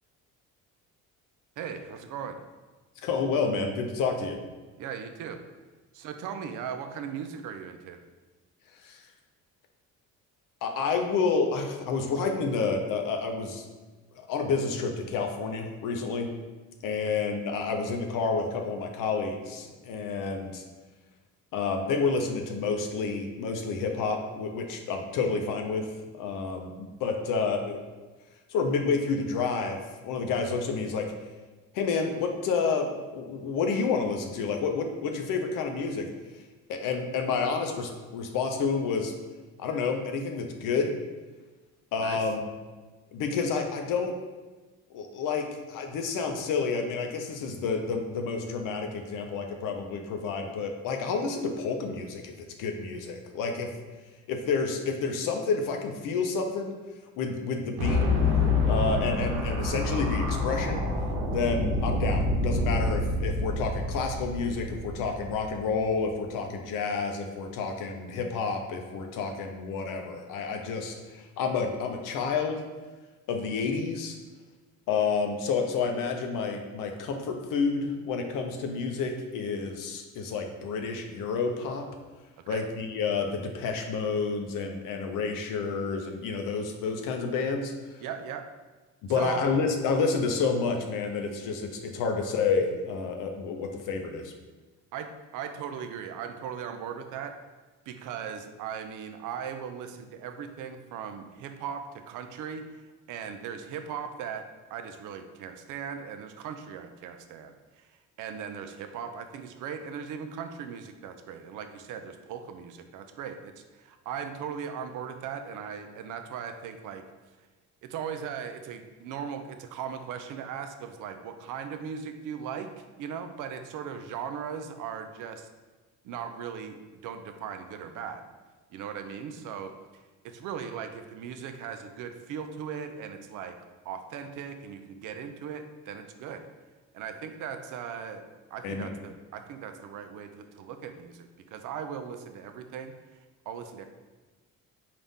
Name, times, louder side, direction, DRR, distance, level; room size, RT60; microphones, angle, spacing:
voice 1, 1.6-2.4 4.8-5.4 5.9-8.0 42.0-42.2 82.4-82.6 88.0-88.5 89.2-89.4 94.9-97.3 97.9-117.0 117.8-125.5 126.0-128.2 128.7-133.6 133.8-136.5 136.9-138.2 138.5-142.9 143.5-143.8, right 7 dB, 65° right, 7 dB, 0.5 m, -38 dB
voice 2, 3.0-4.4 8.8-9.0 10.6-13.6 14.2-16.3 16.8-20.6 21.5-25.9 26.1-27.8 28.5-31.1 31.7-36.1 36.3-36.4 36.7-39.1 39.6-40.9 41.9-42.4 43.1-44.1 44.9-53.7 54.3-56.8 57.2-58.1 58.6-60.9 61.3-72.6 73.3-74.2 74.9-81.8 82.5-88.0 89.0-94.3 138.6-138.9, left 4 dB, 70° left, 4 dB, 0.6 m, -29 dB
sound 1, 57.8-65.8, left 2 dB, 85° right, 0.8 m, -27 dB
4.0 x 2.4 x 3.5 m, 1.3 s
cardioid pair, 90°, 34 cm